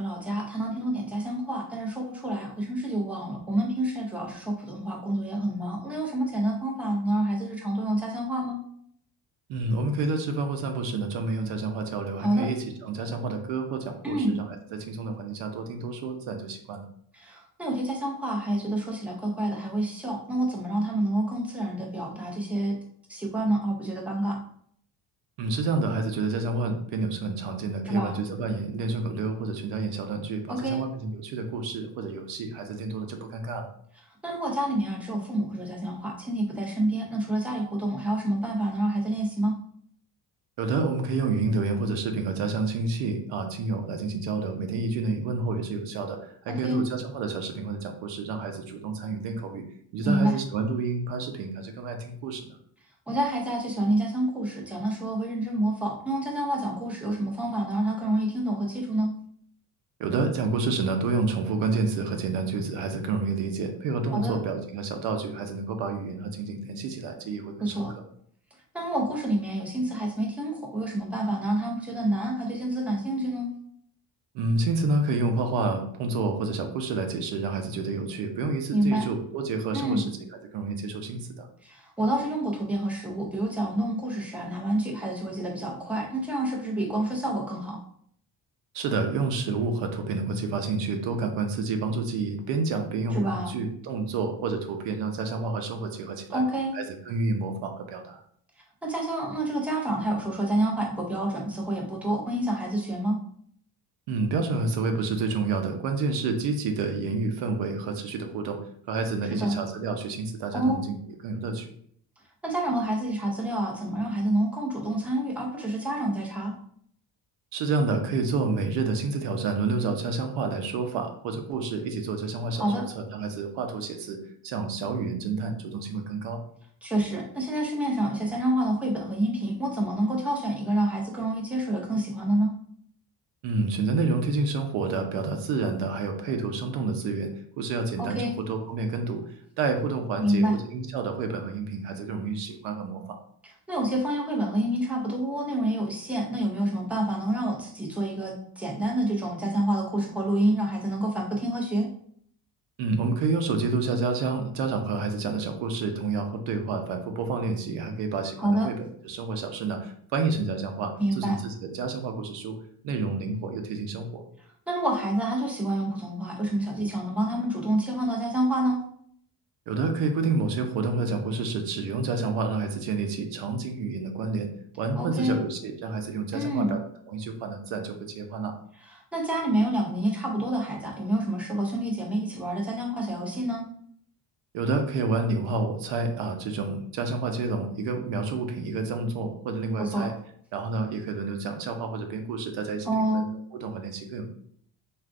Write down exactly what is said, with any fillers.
老家，他能听懂点家乡话，但是说不出来，回城市就忘了。我们平时也主要是说普通话，工作也很忙。那有什么简单方法能让孩子日常多用家乡话吗？嗯，我们可以在吃饭或散步时呢，专门用家乡话交流，还可以一好的，起唱家乡话的歌或讲故事，让孩子在轻松的环境下多听多说，自然就习惯了。那有些家乡话还觉得说起来怪怪的，还会笑。那我怎么让他们能够更自然的表达这些习惯呢？而不觉得尴尬，嗯，是这样的，孩子觉得家乡话别扭是很常见的，可以玩角是吧色扮演、练顺口溜或者全家演小短剧，把家乡话？OK。变成有趣的故事或者游戏，孩子听多了就不尴尬了。那如果家里面啊只有父母会说家乡话，亲戚不在身边，那除了家里互动，还有什么办法能让孩子练习吗？有的，我们可以用语音留言或者视频和家乡亲戚啊、亲友来进行交流，每天一句呢，以问候也是有效的。还可以录 OK，家乡话的小视频或者讲故事，让孩子主动参与练口语。你觉得明白。孩子喜欢录音、拍视频，还是更爱听故事呢？我家孩子啊最喜欢听家乡故事，讲的时候会认真模仿。那用家乡话讲故事有什么方法能让他更容易听懂和记住呢？有的，讲故事时呢，多用重复关键词和简单句子，孩子更容易理解。配合动作、好的，表情和小道具，孩子能够把语言和情景联系起来，记忆会更深不错。刻。那如果故事里面有新词孩子没听过，我有什么办法能让他们不觉得难，还对新词感兴趣呢？嗯，亲子呢可以用画画、动作或者小故事来解释，让孩子觉得有趣，不用一次明白。记住，多结合生活实嗯，景，孩子更容易接受新词的。我倒是用过图片和实物，比如讲动物故事时啊，拿玩具，孩子就会记得比较快。那这样是不是比光说效果更好？是的，用实物和图片能够激发兴趣，多感官刺激帮助记忆，边讲边用玩是吧具、动作或者图片，让家乡话和生活结合起来，孩？OK。子更愿意模仿和表达。那家乡，那这个家长他有时候说家乡话也不标准，词汇也不多，会影响孩子学吗？嗯，标准和词汇不是最重要的，关键是积极的言语氛围和持续的互动。和孩子呢一起是的。查资料、学新词，大家都能进哦，步，也更有乐趣。那家长和孩子一起查资料啊，怎么让孩子能更主动参与，而不只是家长在查？是这样的，可以做每日的亲子挑战，轮流找家乡话来说法或者故事，一起做家乡话小好的，手册，让孩子画图写字，像小语言侦探，主动性会更高。确实。那现在市面上有些家乡话的绘本和音频，我怎么能够挑选一个让孩子更容易接受也更喜欢的呢？嗯，选择内容贴近生活的、表达自然的，还有配图生动的资源，故事要简单、重复 OK，多，方便跟读。带互动环节或者明白。音效的绘本和音频，孩子更容易喜欢和模仿。那有些方言绘本和音频差不多，内容也有限，那有没有什么办法能让我自己做一个简单的这种家乡话的故事或录音，让孩子能够反复听和学？嗯，我们可以用手机录下家乡家长和孩子讲的小故事、童谣或对话，反复播放练习。还可以把喜欢的绘好的，本或者生活小事呢翻译成家乡话，明白。做成自己的家乡话故事书，内容灵活又贴近生活。那如果孩子他就习惯用普通话，有什么小技巧能帮他们主动切换到家乡话呢？有的可以规定某些活动或讲故事时只用家乡话，让孩子建立起场景语言的关联。玩混字小游 OK，戏，让孩子用家乡话表达嗯，同一句话呢，自然就会切换了。那家里面有两个年纪差不多的孩子啊，有没有什么适合兄弟姐妹一起玩的家乡话小游戏呢？有的可以玩你画我猜啊，这种家乡话接龙，一个描述物品，一个动作，或者另外猜。不错。然后呢，也可以轮流讲笑话或者编故事，大家一起评分，哦，互动和练习更有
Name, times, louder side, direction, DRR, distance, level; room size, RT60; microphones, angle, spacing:
voice 1, 0.0-8.6 12.2-12.5 14.0-14.4 17.1-22.8 23.1-24.4 27.9-28.2 30.5-30.8 34.2-39.5 46.5-46.8 50.0-50.4 53.1-59.1 64.1-64.4 67.6-67.9 68.7-73.5 78.7-79.1 79.7-80.1 81.6-87.8 93.1-93.5 96.3-96.7 98.8-103.2 109.3-109.6 110.5-110.8 112.4-116.5 122.6-122.9 126.8-132.5 138.0-138.3 140.2-140.6 143.4-151.9 158.4-158.7 161.0-161.4 164.7-168.8 175.0-175.4 176.3-176.8 178.8-183.6 189.8-190.1 192.9-193.3, right 1 dB, 5° right, -2 dB, 0.4 m, -28 dB
voice 2, 9.5-16.9 25.4-33.7 40.6-49.6 49.9-52.6 60.0-68.0 74.3-80.1 80.5-81.5 88.7-96.4 96.7-98.2 104.1-108.6 108.9-111.0 111.2-111.7 117.5-126.4 133.4-139.3 139.6-143.2 152.8-162.6 162.8-164.2 169.7-174.5 174.8-176.8 177.1-178.6 184.5-190.1 190.5-194.3, right 4 dB, 80° right, 5 dB, 0.6 m, -29 dB
3.4 x 2.4 x 2.4 m, 0.64 s
cardioid pair, 150°, 42 cm